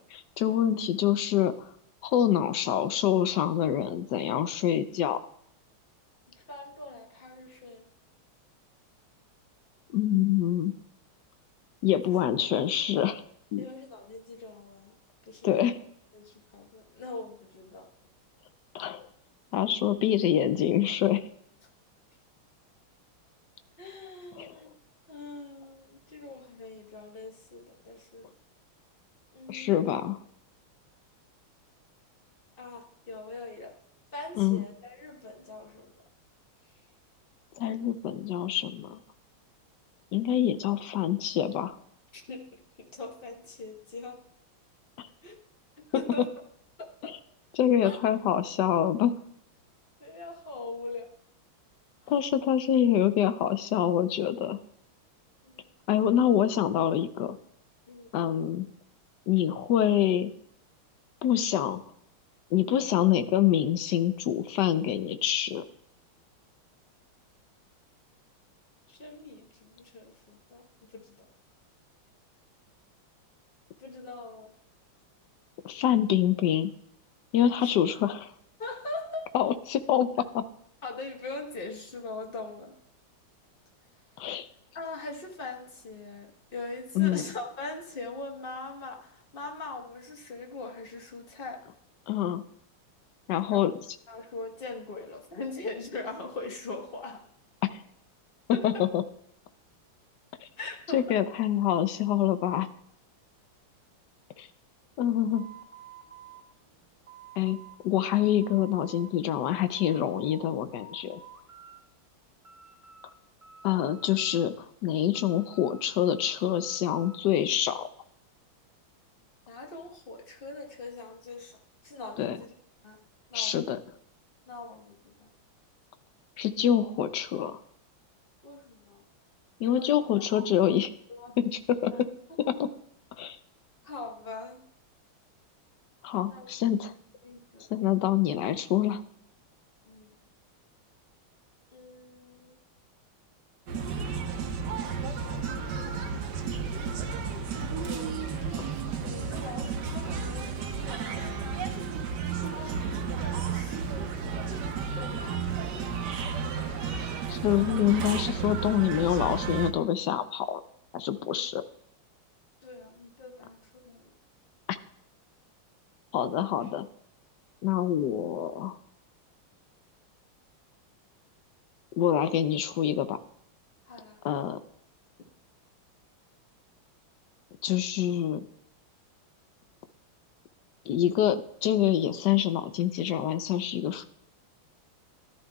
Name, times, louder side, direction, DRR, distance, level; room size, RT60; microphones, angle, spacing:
voice 1, 0.1-1.7 2.0-5.2 9.9-10.7 11.8-13.2 13.5-13.7 15.4-15.8 18.7-19.1 19.5-21.3 24.4-24.5 29.5-30.2 34.4-34.6 37.6-39.0 40.1-41.8 45.0-45.1 47.6-49.1 52.1-54.6 55.9-57.4 58.1-58.7 59.3-60.3 61.2-61.8 62.5-65.6 75.6-76.7 77.3-78.3 79.3-80.4 84.2-84.5 86.9-87.2 92.1-92.4 93.3-93.7 97.7-97.8 98.5-99.0 100.4-100.5 100.9-102.7 104.4-104.5 105.0-105.5 107.4-107.6 107.8-111.2 113.6-117.9 122.2-122.4 123.3-123.8 126.4-127.6 129.6-130.9 131.4-132.1 132.6-132.7 133.2-133.4 136.0-136.9 137.7-139.0 148.6-148.7 157.3-160.6 160.9-161.6 166.1-166.9 167.6-168.8 172.0-173.2 174.2-174.6 177.6-178.4 180.9-184.1, left 11 dB, 70° left, 11 dB, 1.1 m, -26 dB
voice 2, 6.4-7.9 12.0-12.1 13.6-14.9 15.3-15.6 16.1-17.9 23.8-24.7 25.1-28.3 29.3-29.8 32.6-33.8 34.1-36.0 42.1-42.5 42.8-44.2 45.2-45.4 45.9-46.3 46.8-47.1 47.8-48.0 50.0-51.1 52.0-52.2 55.4-55.7 57.9-58.1 68.9-71.3 73.8-74.5 77.6-77.7 78.6-79.3 80.8-82.7 84.7-91.6 93.5-93.6 94.1-97.3 98.5-98.9 100.6-101.2 110.5-110.6 119.5-122.5 122.8-123.0 123.3-123.8 124.5-125.3 128.4-129.0 129.8-130.7 131.1-131.4 131.9-132.0 132.4-132.7 133.8-134.7 136.3-137.0 137.2-137.8 139.8-140.1 141.7-142.6 145.5-147.0 147.8-148.8 149.0-151.5 152.4-156.4 161.3-161.4 162.6-164.1 173.9-174.2, left 3 dB, 30° left, 2 dB, 1.2 m, -42 dB
sound 1, 105.3-107.8 108.0-109.1 109.5-110.4 110.7-111.8 112.1-113.1 113.4-114.7 115.1-117.2, right 5 dB, 25° right, 1.9 m, -51 dB
sound 2, 143.7-159.7, right 6 dB, 65° right, 1.3 m, -32 dB
14.0 x 11.0 x 2.3 m, 0.71 s
omnidirectional pair, 2.3 m